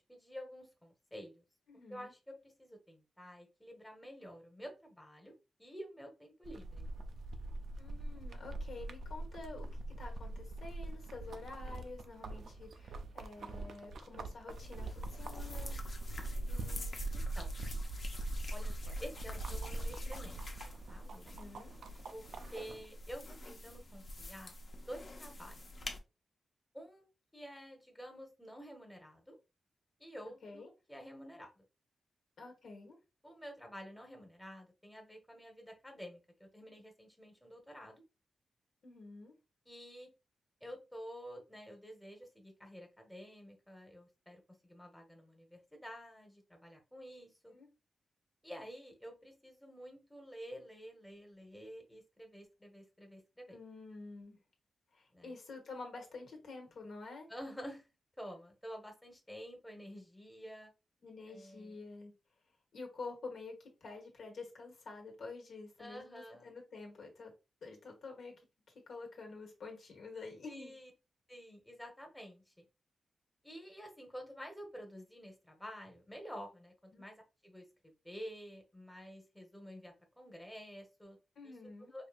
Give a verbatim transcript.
te pedir alguns conselhos, uhum. porque eu acho que eu preciso tentar equilibrar melhor o meu trabalho e o meu tempo livre. Hum, ok, me conta o que está acontecendo, seus horários, normalmente é, como a sua rotina funciona. Então, olha só, esse ano foi um ano meio tremendo, tá? Uhum. Porque eu estou tentando conciliar dois trabalhos. Um que é, digamos, não remunerado e outro okay. que é remunerado. Ok. O meu trabalho não remunerado tem a ver com a minha vida acadêmica, que eu terminei recentemente um doutorado. Uhum. E eu tô, né, eu desejo seguir carreira acadêmica, eu espero conseguir uma vaga numa universidade, trabalhar com isso. Uhum. E aí, eu preciso muito ler, ler, ler, ler e escrever, escrever, escrever, escrever. Hum. Né? Isso toma bastante tempo, não é? Toma, toma bastante tempo, energia. Energia. É... E o corpo meio que pede pra descansar depois disso, mesmo uhum. você tendo tempo. Então, eu tô meio que, que colocando os pontinhos aí. Sim, sim, exatamente. E, assim, quanto mais eu produzir nesse trabalho, melhor, né? Quanto mais artigo eu escrever, mais resumo eu enviar para congresso, uhum. isso tudo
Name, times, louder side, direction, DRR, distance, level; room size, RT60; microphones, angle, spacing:
voice 1, 0.0-1.4 1.9-5.3 5.6-6.9 16.5-17.6 18.5-20.5 20.9-21.3 22.1-22.2 22.5-24.5 24.9-25.7 26.7-27.1 27.3-29.4 30.0-31.6 33.2-38.0 39.7-40.1 40.6-47.5 48.4-53.6 55.1-55.3 57.3-57.9 58.2-60.7 61.3-61.8 65.8-66.5 70.4-70.9 71.3-72.7 73.4-81.2 81.4-81.6 81.9-82.1, equal, 5° left, 2 dB, 0.9 m, -50 dB
voice 2, 1.7-2.1 7.8-9.7 10.0-15.8 21.3-21.7 30.4-30.7 32.4-33.0 38.8-39.3 47.5-47.7 53.5-54.4 54.9-57.3 61.0-62.1 62.7-63.6 63.8-67.3 67.6-68.4 68.9-70.8 76.9-77.0 81.4-81.9, left 3 dB, 80° left, 1 dB, 1.3 m, -48 dB
sound 1, 6.4-22.9, right 2 dB, 75° right, 0.5 m, -43 dB
sound 2, 14.5-26.0, left 1 dB, 45° left, 0.7 m, -46 dB
4.8 x 2.7 x 2.4 m, 0.28 s
wide cardioid pair, 120°, 0 cm